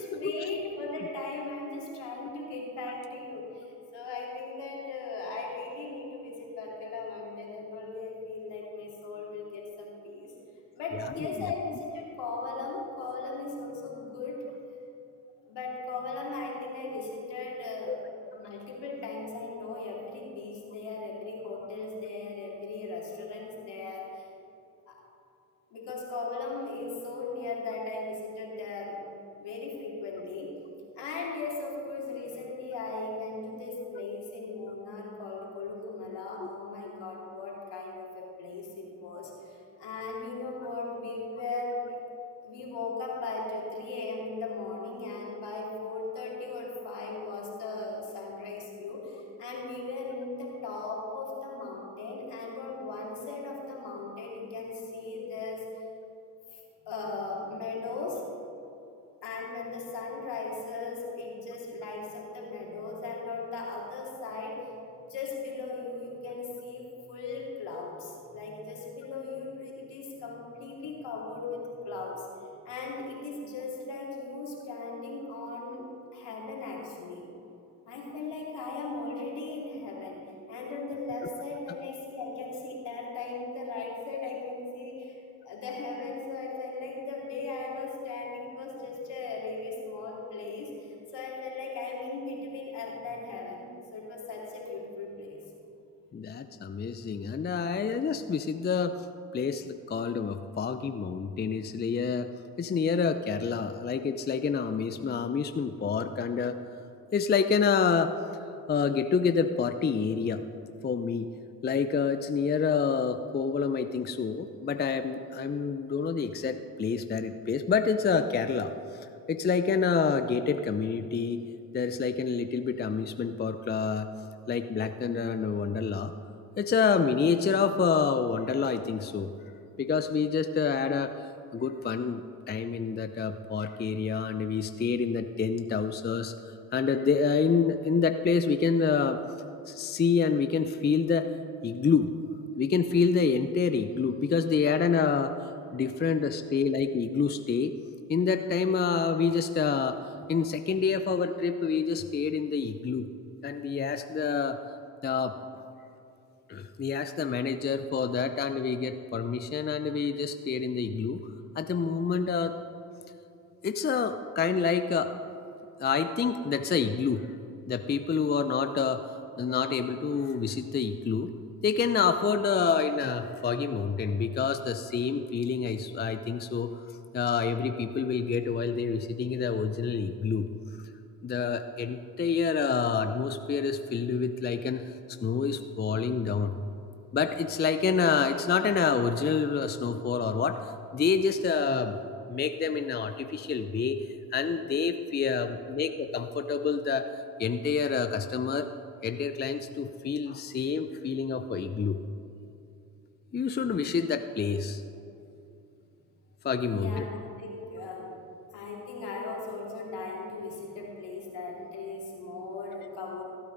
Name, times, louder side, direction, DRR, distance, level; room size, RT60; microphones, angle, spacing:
voice 1, 0.0-3.7 3.9-10.3 10.7-14.4 15.5-18.0 18.3-24.3 24.9-25.0 25.7-29.0 29.4-30.5 31.0-42.0 42.4-55.8 56.5-58.2 59.2-64.7 65.0-72.3 72.6-77.3 77.9-80.2 80.5-95.4 206.6-208.1 208.5-213.2, left 3 dB, 70° left, -2 dB, 2.8 m, -38 dB
voice 2, 96.1-99.0 99.3-102.3 102.6-106.6 107.1-108.2 108.7-110.4 110.8-111.3 111.6-121.4 121.7-124.1 124.5-126.1 126.6-129.3 129.8-131.3 131.5-132.2 132.5-139.2 139.7-141.3 141.6-142.1 142.6-147.7 148.1-150.0 150.3-153.0 153.4-154.6 155.0-155.4 156.5-161.2 161.6-162.6 163.6-165.1 165.8-167.3 167.7-171.3 171.6-176.7 177.1-180.5 181.2-186.6 187.1-192.0 192.3-194.1 194.3-197.1 197.4-198.7 199.0-202.0 203.3-204.8 206.4-207.0, left 6 dB, 25° left, 9 dB, 0.5 m, -28 dB
15.5 x 8.9 x 3.9 m, 2.7 s
hypercardioid pair, 55°, 43 cm